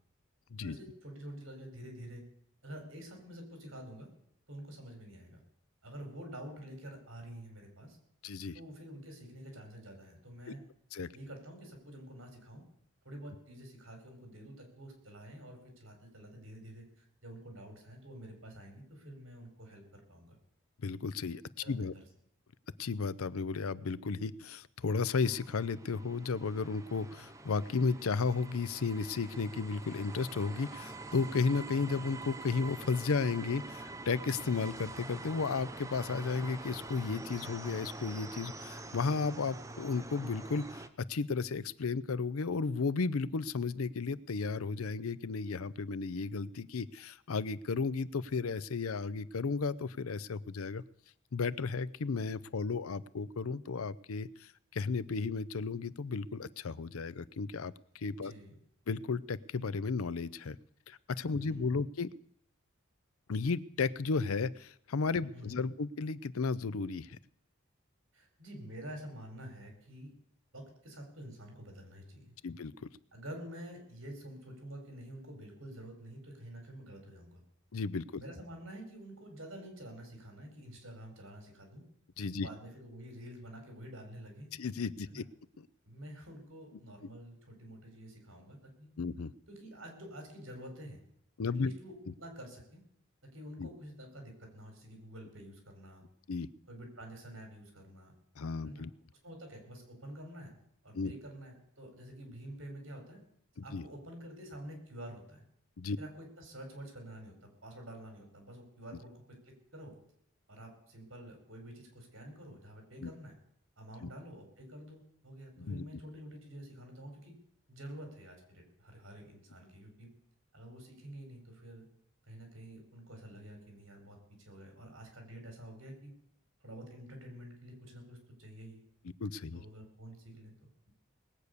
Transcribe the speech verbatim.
तो जी, ऐसे जी। छोटी-छोटी चीज़ें धीरे-धीरे अगर एक साथ मैं सबको सिखा दूँगा, तो उनको समझ में नहीं आएगा। अगर वो डाउट लेकर आ रही हैं मेरे पास, जी, जी। तो फिर उनके सीखने के चांसेस ज़्यादा है। तो मैं बिल्कुल, यही एग्ज़ैक्टली। करता हूँ कि सब कुछ उनको ना सिखाऊँ, थोड़ी बहुत चीज़ें सिखा के उनको दे दूँ ताकि वो चलाएँ और फिर चलाते-चलाते धीरे-धीरे जब उनको डाउट्स आएँ, तो वो मेरे पास आएँगी, तो फिर मैं उनको हेल्प कर पाऊँगा, बिल्कुल सही, अच्छी ज़्यादा बात। बेहतर से। अच्छी बात आपने बोली, आप बिल्कुल ही थोड़ा-सा ही सिखा लेते हो, जब अगर उनको वाक़ई में चाह होगी सी सीखने की, बिल्कुल इंटरेस्ट होगी, तो कहीं न कहीं जब उनको कहीं वो फँस जाएँगे, टेक इस्तेमाल करते-करते वो आपके पास आ जाएँगे कि इसको ये चीज़ हो गया, इसको ये चीज़, वहाँ आप आप उनको बिल्कुल अच्छी तरह से एक्सप्लेन करोगे और वो भी बिल्कुल समझने के लिए तैयार हो जाएँगे कि नहीं, यहाँ पे मैंने ये गलती की, आगे करूँगी तो फिर ऐसे, या आगे करूँगा तो फिर ऐसा हो जाएगा। बेटर है कि मैं फॉलो आपको करूँ, तो आपके कहने पे ही मैं चलूँगी तो बिल्कुल अच्छा हो जाएगा, क्योंकि आपके पास जी। बिल्कुल टेक के बारे में नॉलेज है। अच्छा, मुझे जी। बोलो कि ये टेक जो है हमारे हुँ, हुँ। बुज़ुर्गों के लिए कितना ज़रूरी है? जी, मेरा ऐसा मानना है कि वक़्त के साथ तो इंसान को बदलना ही चाहिए। जी, बिल्कुल। अगर मैं ये सोम सोचूँगा कि नहीं उनको बिल्कुल ज़रूरत नहीं, तो कहीं न कहीं मैं गलत हो जाऊँगा। जी, बिल्कुल। मेरा ऐसा मानना है कि उनको ज़्यादा नहीं चलाना सिखाना है कि इंस्टाग्राम चलाना सिखा दूँ, जी, जी। बाद में फिर वही रील्स बना के वही डालने लगे, जी, जी, है ना? जी। मैं उनको नॉर्मल छोटी-मोटी चीज़ें सिखाऊँगा ताकि हुँ, हुँ। क्योंकि आज जो आज की ज़रूरतें हैं, ना बिल एटलीस्ट वो उतना कर सकें, ताकि उनको जी, किसी तरह का दिक्कत ना हो, जैसे कि गूगल पे यूज़ करना, जी। कोई भी ट्रांज़ैक्शन ऐप यूज़ करना, हाँ, है ना? बिल्कुल। उसमें होता क्या है कि बस ओपन करना है और हुँ, पे करना है। तो जैसे कि भीम पे में क्या होता है, जी, आपको ओपन करते ही सामने क्यूआर होता है। जी, फिर आपको इतना सर्च-वर्च करना नहीं होता, पासवर्ड डालना नहीं होता, बस वो क्यूआर जी, कोड को पे क्लिक करो और आप सिंपल कोई भी चीज़ को स्कैन करो, जहाँ पे पे जी, करना है, अमाउंट जी, डालो और पे कर दो, हो गया। तो फिर जी, मैं जी, छोटी-छोटी चीज़ें सिखाना चाहूँगा क्योंकि ज़रूरत है आज की डेट में हर हर एक इंसान की, क्योंकि अगर वो सीखेंगे ही नहीं तो फिर कहीं न कहीं उनको ऐसा लगेगा कि नहीं यार बहुत पीछे हो गए और आज का डेट ऐसा हो गया है कि थोड़ा बहुत एंटरटेनमेंट के लिए कुछ ना कुछ तो चाहिए ही। बिल्कुल सही। तो अगर फ़ोन सीख लें तो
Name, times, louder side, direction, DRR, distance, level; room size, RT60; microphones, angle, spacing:
voice 1, 0.6-2.2 2.6-4.1 4.5-5.4 5.8-8.0 8.5-10.6 11.1-12.6 13.0-20.4 21.6-22.1 58.2-58.6 61.4-61.7 65.3-65.6 68.1-70.1 70.5-72.3 73.1-77.4 78.2-81.8 82.3-84.5 85.0-85.2 85.8-88.9 89.5-91.0 91.4-92.8 93.2-96.0 96.7-98.1 98.6-98.8 99.2-100.5 100.8-103.2 103.6-105.4 106.0-110.0 110.5-113.3 113.8-117.3 117.7-120.1 120.5-121.8 122.3-126.1 126.6-128.8 129.5-130.9, right 1 dB, 65° right, 3 dB, 4.7 m, -48 dB
voice 2, 8.2-8.5 10.5-10.6 10.9-11.1 20.8-21.4 21.7-21.9 22.8-50.8 51.3-58.3 58.9-60.6 60.9-62.1 63.3-67.2 72.4-72.7 77.7-78.2 82.2-82.5 84.6-85.3 85.6-85.7 89.0-89.3 91.4-91.7 93.6-93.7 96.3-96.5 98.4-98.9 100.9-101.1 103.6-103.8 105.8-106.0 113.0-113.1 114.0-114.1 115.7-115.8 129.2-129.6, left 4 dB, 90° left, 18 dB, 0.6 m, -34 dB
sound 1, 24.8-40.9, right 2 dB, 15° right, 0.7 m, -46 dB
19.5 x 8.3 x 6.7 m, 0.71 s
head